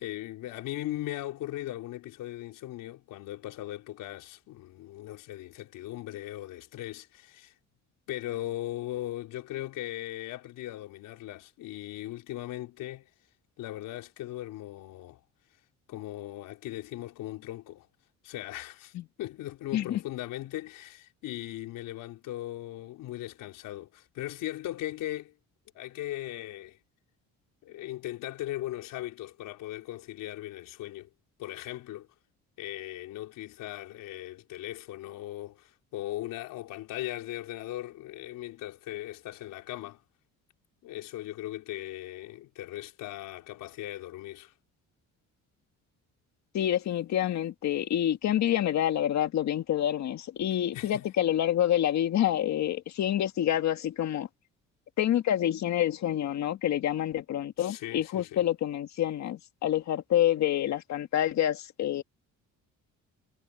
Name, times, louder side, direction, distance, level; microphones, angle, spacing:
voice 1, 0.0-7.5 8.1-13.1 13.6-15.2 15.9-17.9 18.2-18.9 19.2-25.3 25.7-26.8 27.6-31.1 31.4-32.1 32.6-40.0 40.8-44.5 50.7-51.1 57.6-58.4, left 15 dB, 90° left, 4.0 m, -38 dB
voice 2, 46.5-54.3 55.0-62.0, left 11 dB, 60° left, 2.0 m, -27 dB
cardioid pair, 145°, 32 cm